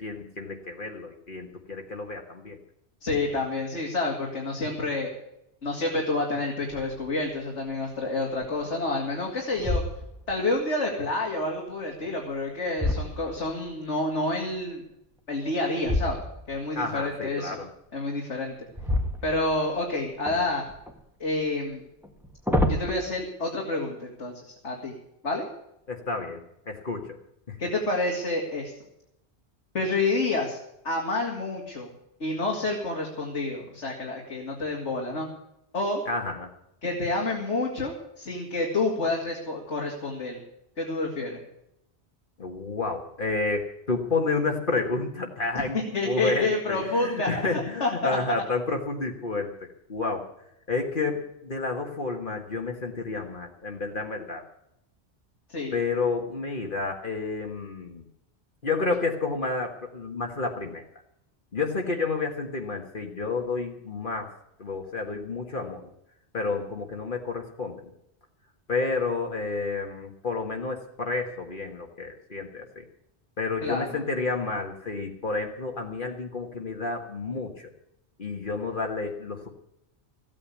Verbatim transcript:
entiende que verlo y tú quieres que lo vea también. Sí, también, sí, ¿sabes? Porque no siempre, no siempre tú vas a tener el pecho descubierto, eso también es otra, es otra cosa, ¿no? Al menos, qué sé yo, tal vez un día de playa o algo por el estilo, pero es que son, son no, no el, el día a día, ¿sabes? Que es muy Ajá, diferente sí, eso, claro. Es muy diferente. Pero, ok, Ada, eh, yo te voy a hacer otra pregunta entonces, a ti, ¿vale? Está bien, escucho. ¿Qué te parece esto? ¿Preferirías amar mucho y no ser correspondido? O sea, que, la, que no te den bola, ¿no? O Ajá. que te amen mucho sin que tú puedas corresponder. ¿Qué tú prefieres? Wow, eh, tú pones unas preguntas tan fuertes. Profundas. Ajá, tan profundas y fuertes. Wow. Es que de las dos formas yo me sentiría mal, en verdad, en verdad. Sí. Pero mira, eh, yo creo que escojo más, más la primera. Yo sé que yo me voy a sentir mal si yo doy más, o sea, doy mucho amor, pero como que no me corresponde. Pero eh, por lo menos expreso bien lo que siente así. Pero claro. yo me sentiría mal si, por ejemplo, a mí alguien como que me da mucho y yo no darle lo,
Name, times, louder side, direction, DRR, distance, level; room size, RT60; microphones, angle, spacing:
voice 1, 0.0-2.6 16.8-17.7 25.9-27.2 27.5-27.6 36.1-36.5 42.4-50.3 50.7-54.4 55.7-58.0 58.6-60.8 61.5-64.3 64.6-65.9 66.3-67.9 68.7-72.9 73.4-77.7 78.2-79.5, left 3 dB, 50° left, 2 dB, 1.6 m, -30 dB
voice 2, 3.0-5.1 5.6-9.8 10.3-14.8 15.3-16.2 16.5-17.6 17.9-18.5 19.2-20.6 21.2-21.8 22.7-24.9 25.2-25.5 27.6-28.7 29.7-30.6 30.8-31.9 32.2-35.3 35.7-36.0 36.8-40.4 40.8-41.4 45.7-48.4 55.5-55.8 73.6-74.0, left 2 dB, 85° left, -1 dB, 2.7 m, -28 dB
Giant Approaches in Forest, 6.7-7.1 7.7-7.8 8.4-9.0 9.5-10.4 12.1-13.8 15.8-16.6 18.7-19.8 20.2-21.0 22.0-22.9, left 1 dB, ahead, 1.7 m, -29 dB
15.0 x 8.9 x 8.4 m, 0.81 s
omnidirectional pair, 1.2 m